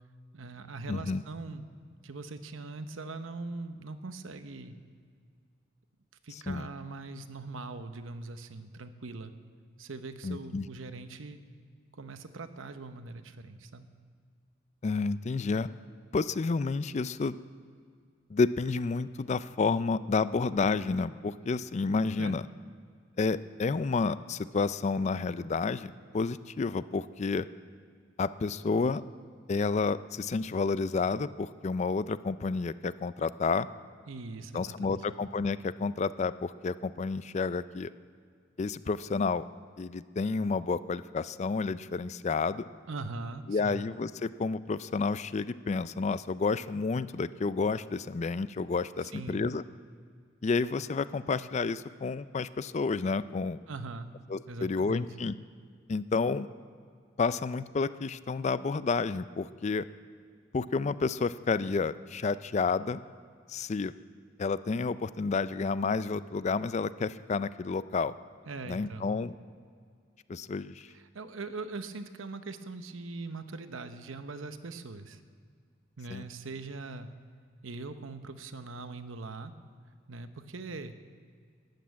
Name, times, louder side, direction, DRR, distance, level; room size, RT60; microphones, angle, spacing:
voice 1, 0.3-1.7 2.0-4.8 6.2-9.3 9.8-11.4 11.9-13.9 22.2-22.4 34.1-35.0 42.9-43.8 49.1-49.4 53.7-54.1 54.5-55.0 68.5-69.1 70.9-75.2 76.0-77.1 77.6-79.5 80.1-80.9, right 3 dB, 90° right, 10 dB, 0.9 m, -41 dB
voice 2, 0.9-1.2 6.5-6.6 10.2-10.7 14.8-15.7 16.1-17.4 18.3-22.5 23.2-27.5 28.2-29.0 29.5-33.7 34.5-37.9 38.6-39.5 39.8-42.6 43.5-49.6 50.4-53.6 54.3-55.4 55.9-56.5 57.2-59.8 60.5-63.0 63.5-63.9 64.4-68.1 68.7-69.3 70.3-70.9 76.1-76.2, left 4 dB, 35° left, 15 dB, 0.4 m, -30 dB
13.0 x 8.6 x 9.3 m, 2.1 s
head